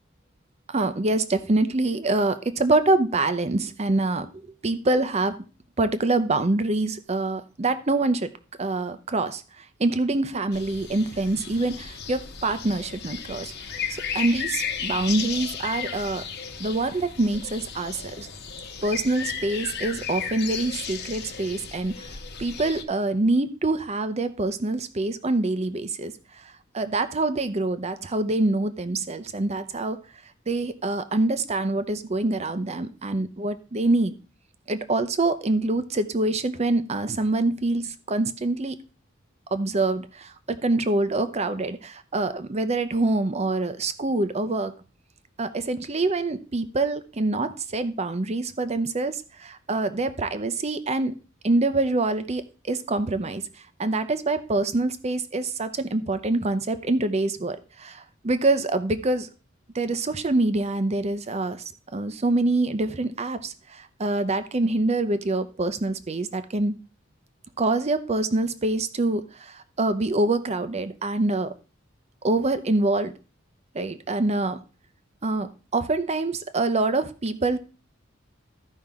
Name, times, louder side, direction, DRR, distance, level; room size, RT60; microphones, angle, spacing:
voice 1, 0.7-4.3 4.6-5.4 5.8-8.3 8.6-9.4 9.8-13.5 14.1-16.2 16.6-18.3 18.8-22.0 22.4-26.1 26.7-30.0 30.5-34.1 34.7-38.8 39.5-44.7 45.4-51.1 51.4-53.4 53.8-59.3 59.7-61.6 61.9-66.7 67.6-71.5 72.2-73.1 73.7-74.6 75.2-77.6, right 2 dB, 35° right, 12 dB, 0.7 m, -25 dB
sound 1, 10.5-22.8, left 7 dB, 60° left, 1.1 m, -34 dB
13.5 x 5.4 x 3.6 m, 0.34 s
head